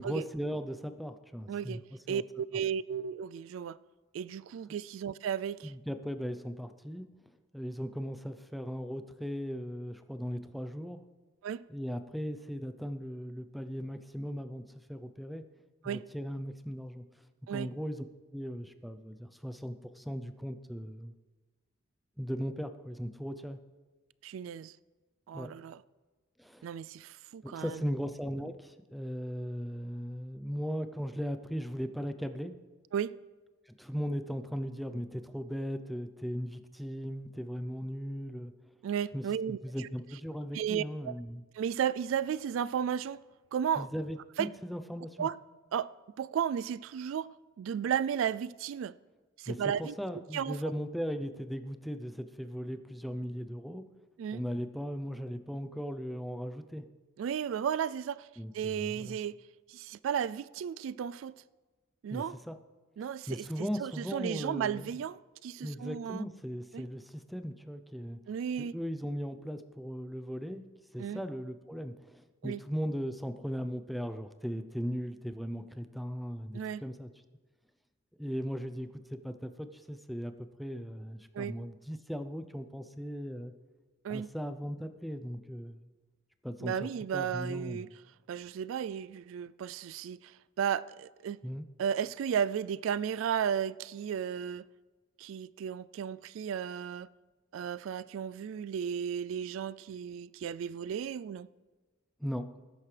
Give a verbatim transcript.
grosse OK. erreur de sa part, tu vois? C'est OK une grosse erreur et de sa part. et OK, je vois et du coup, qu'est-ce qu'ils ont fait avec? Donc après, bah, ils sont partis, heu, ils ont commencé à faire un retrait, heu, je crois dans les trois jours Ouais. et après essayer d'atteindre le le palier maximum avant de se faire opérer pour Oui. retirer un maximum d'argent. Donc en Oui. gros, ils ont pris, heu, je sais pas, on va dire soixante pour cent du compte, heu, de mon père, quoi, ils ont tout retiré. Punaise. Oh là Ouais. là. Non, mais c'est fou Donc quand ça, c'est même. une grosse arnaque. Heu, moi, quand je l'ai appris, je voulais pas l'accabler. Oui. Que tout le monde était en train de lui dire: «Mais tu es trop bête, heu, tu es une victime, tu es vraiment nul, heu». Je Ouais, me oui, suis dit: «Vous tu êtes un peu dur avec lui, mais hein, heu». mais ils a ils avaient ces informations? Comment Ils avaient en fait, toutes ces informations. pourquoi oh, pourquoi on essaie toujours de blâmer la victime? C'est Mais pas c'est la pour victime ça, qui est en déjà faute. mon père, il était dégoûté de s'être fait voler plusieurs milliers d'euros. On Mmh. allait pas moi, j'allais pas encore lui en rajouter. Oui, bah, voilà, c'est ça. Donc heu, C'est voilà. c'est c'est pas la victime qui est en faute. Mais c'est Non, ça. non, Mais c'est c'est souvent ce ce sont les souvent, gens heu malveillants qui se sont exactement, c'est c'est oui. le système, tu vois, qui est Oui. qu'eux, ils ont mis en place pour, heu, le voler, c'est ça Mmh. le le problème. Mais tout Oui. le monde, heu, s'en prenait à mon père, genre: «Tu es tu es nul, tu es vraiment crétin», heu, des trucs comme Ouais. ça, tu sais? Et moi, je lui ai dit: «Écoute, c'est pas de ta faute, tu sais, c'est à peu près, heu, je sais pas moi, Oui. dix cerveaux qui ont pensé, heu, à Oui. ça avant de t'appeler, donc heu, tu peux pas te Bah, sentir oui, coupable ni bah, rien». heu, bah, je sais pas et je parce si bah, heu heu Mmh. heu, est-ce qu'il y avait des caméras, heu, qui, heu, qui qui ont qui ont pris, heu heu, enfin, qui ont vu les les gens qui qui avaient volé ou non? Non.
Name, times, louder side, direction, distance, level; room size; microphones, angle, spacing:
voice 1, 0.0-1.8 2.1-2.2 5.6-7.1 7.5-11.0 11.7-14.6 14.9-15.4 15.8-17.0 17.5-18.0 18.3-21.1 22.2-23.6 25.3-25.5 26.4-26.7 27.4-32.5 33.7-38.5 39.1-41.4 43.8-45.3 49.5-53.9 54.3-56.8 58.4-59.2 62.1-62.6 63.3-65.0 65.6-68.2 68.6-70.6 70.9-77.1 78.2-83.5 84.1-85.9 86.4-87.8 91.4-91.6 102.2-102.5, equal, ahead, 0.5 m, -38 dB
voice 2, 1.5-1.8 2.1-3.8 4.1-5.7 11.4-11.6 15.8-16.0 17.5-17.7 24.2-24.7 25.3-25.8 26.6-27.8 32.9-33.1 38.8-39.6 40.5-41.1 41.5-43.2 43.5-43.9 44.4-44.5 45.2-45.4 45.7-45.9 46.2-47.3 47.6-48.9 49.4-49.9 50.3-50.6 54.2-54.4 57.2-58.3 58.5-59.3 59.7-61.3 62.0-62.4 63.0-66.3 66.7-66.9 68.3-68.7 71.0-71.2 72.4-72.6 76.5-76.8 81.3-81.5 84.0-84.3 86.6-87.9 88.3-91.4 91.8-94.7 95.2-97.1 97.5-101.5, right 8 dB, 75° right, 0.3 m, -34 dB
19.5 x 10.5 x 3.3 m
head